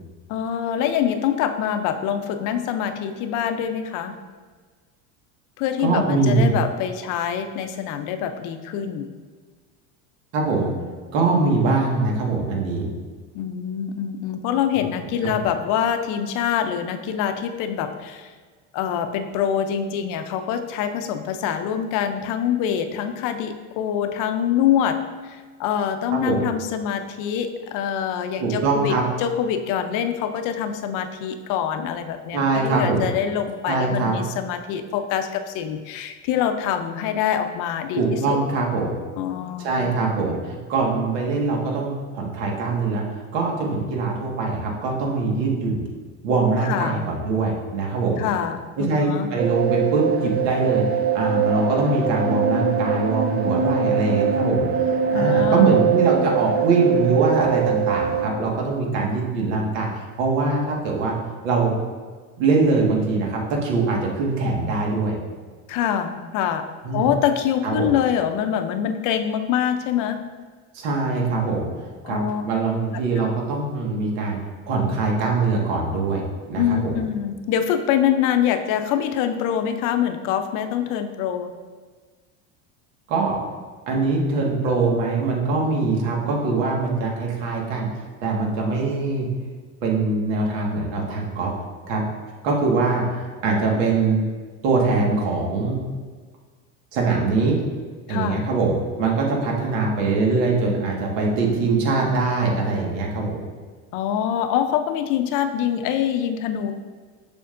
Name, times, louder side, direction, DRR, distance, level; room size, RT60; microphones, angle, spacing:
voice 1, 0.3-4.2 5.6-9.1 13.3-18.3 18.7-25.0 25.2-38.4 39.2-40.0 46.6-47.1 48.2-49.4 55.1-55.8 65.7-66.6 66.9-70.2 72.0-72.4 76.6-81.5 98.1-98.4 103.9-106.7, left 9 dB, 55° left, 8 dB, 0.6 m, -25 dB
voice 2, 5.8-6.5 10.3-10.7 11.1-12.9 26.1-26.4 28.4-29.0 32.3-33.0 33.7-34.2 38.0-38.9 39.6-43.0 43.3-45.8 46.2-48.2 48.8-50.8 51.1-61.2 61.4-61.7 62.4-65.2 66.8-67.1 67.6-67.9 70.7-71.7 72.1-74.4 74.7-76.2 76.5-76.9 83.1-83.4 83.9-87.9 88.2-89.3 89.8-91.5 91.9-92.0 92.4-94.2 94.6-95.8 96.9-97.6 98.1-103.4, right 3 dB, 85° right, -1 dB, 1.7 m, -22 dB
sound 1, 49.4-58.3, right 7 dB, 25° right, 0.4 m, -22 dB
6.9 x 6.3 x 2.5 m, 1.5 s
supercardioid pair, 135°, 37 cm